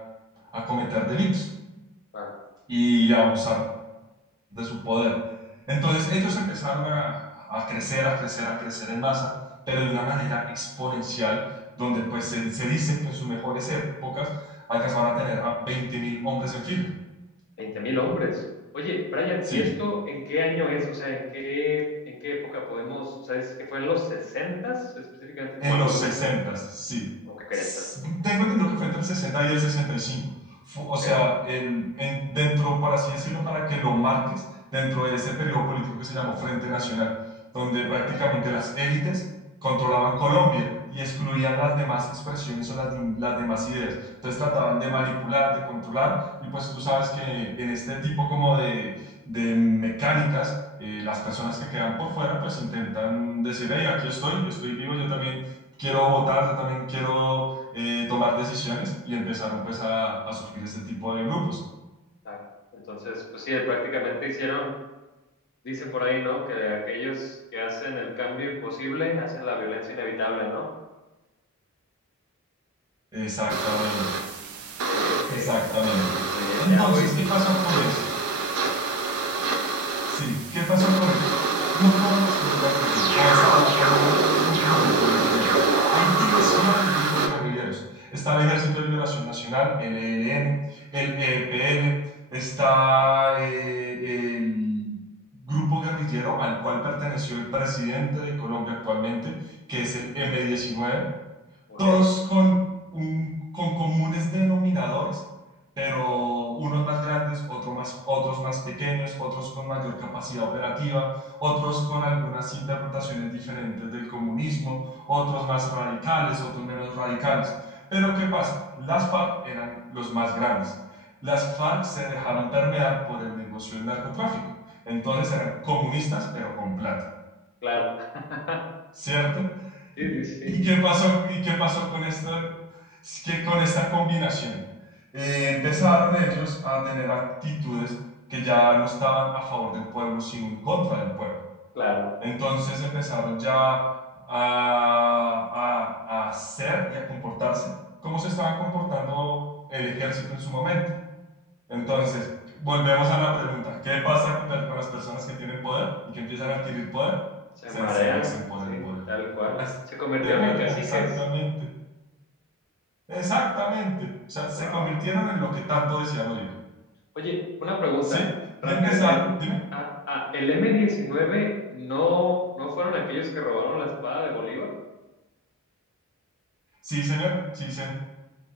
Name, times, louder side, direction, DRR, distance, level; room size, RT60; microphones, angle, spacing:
voice 1, 0.5-1.5 2.7-3.6 4.5-5.1 5.7-9.3 9.7-11.4 11.8-16.9 19.5-19.7 25.6-27.1 27.5-30.2 30.5-34.4 34.7-37.1 37.5-39.2 39.6-46.1 46.4-50.5 50.8-55.4 55.8-61.6 73.1-74.2 75.3-76.0 76.6-78.0 80.1-81.3 81.7-92.0 92.3-95.0 95.4-101.0 101.8-102.6 102.9-105.2 105.8-124.4 124.9-126.9 129.0-132.5 132.7-134.6 135.1-137.9 138.3-141.3 142.2-143.8 144.3-147.7 148.0-149.4 149.7-150.8 151.7-152.2 152.5-155.9 156.1-157.1 157.7-159.0 159.5-159.7 160.2-161.7 163.1-166.5 168.1-168.3 168.6-169.6 176.8-177.9, equal, 20° right, -5 dB, 0.6 m, -26 dB
voice 2, 17.6-18.4 18.7-26.2 27.5-27.8 31.0-31.1 37.8-38.1 62.2-62.4 62.7-64.7 65.6-70.7 74.8-76.1 76.3-77.1 77.4-77.5 101.7-102.0 127.6-128.0 128.3-128.6 130.0-130.5 141.7-142.1 151.7-152.0 157.6-158.3 158.6-159.6 160.0-161.1 164.5-164.9 167.2-168.2 168.6-169.2 169.7-174.7, left 3 dB, 50° left, -1 dB, 0.4 m, -28 dB
sound 1, 73.5-87.3, right 3 dB, 75° right, 0.3 m, -24 dB
2.4 x 2.1 x 2.6 m, 1.0 s
head